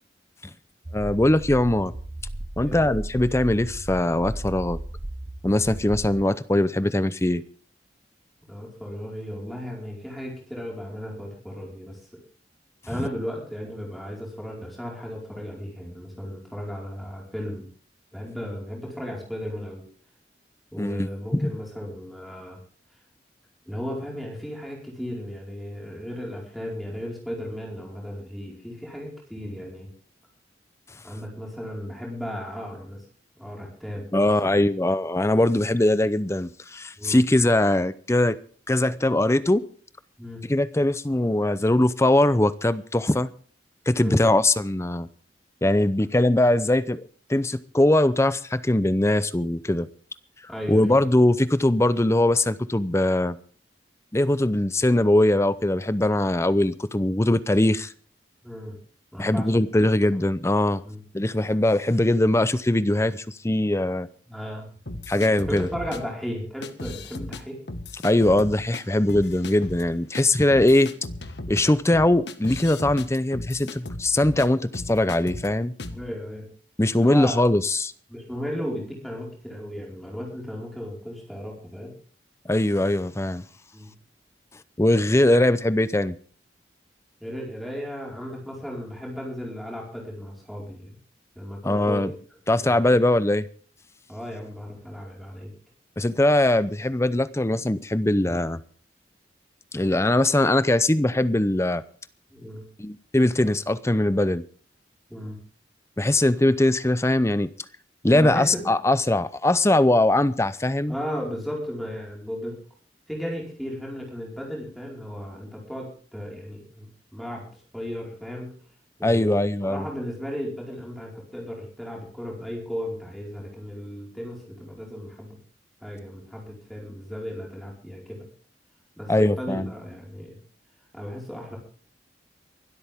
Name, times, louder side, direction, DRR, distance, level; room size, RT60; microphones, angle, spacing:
sound 1, 0.8-6.2, right 1 dB, 30° right, 0.8 m, -35 dB
voice 1, 0.9-1.9 2.6-4.8 5.4-7.4 20.8-21.5 34.1-38.4 38.7-39.6 40.5-43.3 43.9-45.1 45.6-47.0 47.3-49.9 50.7-53.4 54.1-57.9 59.2-60.8 61.1-64.1 65.1-65.7 68.0-70.9 71.5-75.7 76.8-77.9 82.5-83.4 84.8-86.2 91.6-92.1 92.5-93.5 96.0-98.6 99.7-101.8 102.8-104.4 106.0-107.5 108.0-110.9 119.0-119.9 129.1-129.6, left 1 dB, 15° left, 15 dB, 0.7 m, -21 dB
voice 2, 2.6-2.9 8.5-12.0 12.9-17.7 18.1-19.8 20.7-22.6 23.6-29.9 31.0-33.1 33.4-34.1 34.4-34.6 37.0-37.2 40.2-40.4 44.0-44.2 50.5-50.9 58.4-58.8 59.1-60.2 60.8-61.0 64.3-64.7 65.5-67.6 75.9-76.5 76.9-77.4 78.1-81.9 83.7-83.9 87.2-90.9 91.3-92.1 92.6-93.0 94.1-95.5 102.3-102.6 105.1-105.4 108.1-108.6 110.9-112.6 113.1-118.5 119.0-125.4 125.8-128.2 129.0-130.4 130.9-131.6, equal, ahead, -2 dB, 4.8 m, -35 dB
sound 2, 64.9-66.0 66.6-67.4 67.7-68.8 69.1-69.8 70.1-70.2 70.5-74.5 74.7-75.5 75.8-76.0, left 2 dB, 70° left, 1.7 m, -36 dB
23.5 x 13.0 x 3.6 m, 0.43 s
head